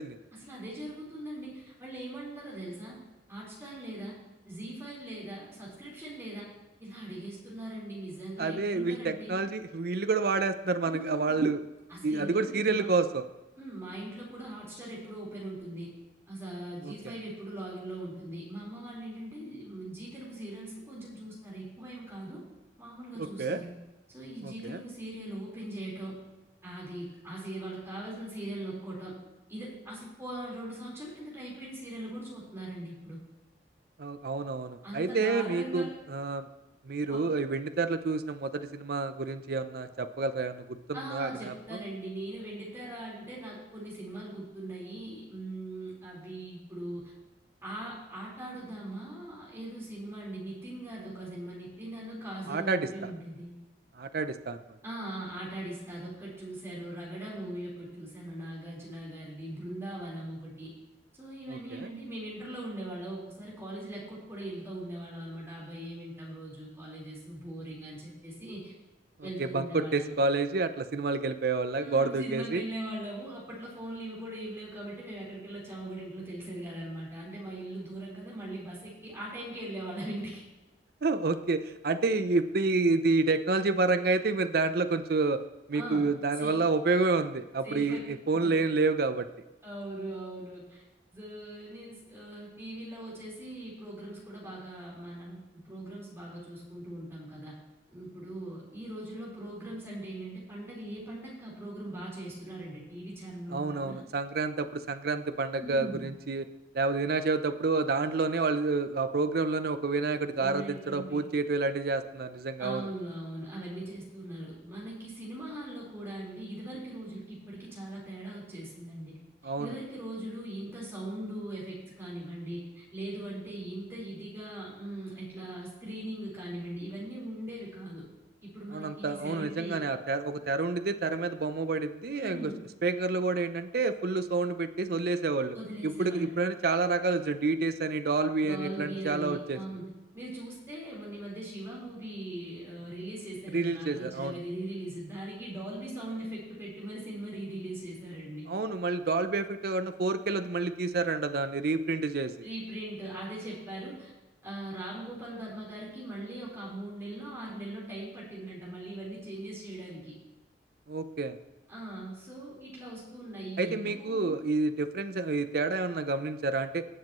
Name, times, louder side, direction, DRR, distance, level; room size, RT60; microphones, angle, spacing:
voice 1, 0.3-3.0 3.3-4.2 4.4-6.5 6.8-9.4 10.9-11.5 11.9-13.0 13.6-15.9 16.3-22.4 22.8-23.7 24.1-26.2 26.6-29.1 29.5-33.2 34.8-35.9 37.1-37.2 40.9-47.1 47.6-53.5 54.8-60.7 61.2-68.7 69.2-70.1 71.8-80.4 85.7-86.1 86.4-86.5 87.6-88.0 88.3-88.5 89.6-90.9 91.1-97.5 97.9-104.0 105.6-106.0 110.4-111.2 112.6-119.2 119.4-128.0 128.4-129.8 132.1-132.6 135.5-136.4 138.4-139.9 140.1-148.5 152.4-154.1 154.4-160.1 161.7-164.4, right 1 dB, 15° right, -6 dB, 4.3 m, -40 dB
voice 2, 8.4-11.6 12.0-13.2 16.8-17.1 23.4-23.6 24.4-24.8 34.0-36.5 36.8-41.8 52.5-52.9 54.0-54.6 61.5-61.9 69.2-72.6 81.0-85.4 85.7-89.3 103.5-106.5 106.7-112.9 119.4-119.7 128.7-132.5 132.8-135.6 135.8-139.6 143.5-144.4 148.5-152.5 160.9-161.4 163.6-166.8, right 3 dB, 60° right, 10 dB, 0.6 m, -29 dB
18.5 x 7.5 x 3.1 m, 1.1 s
head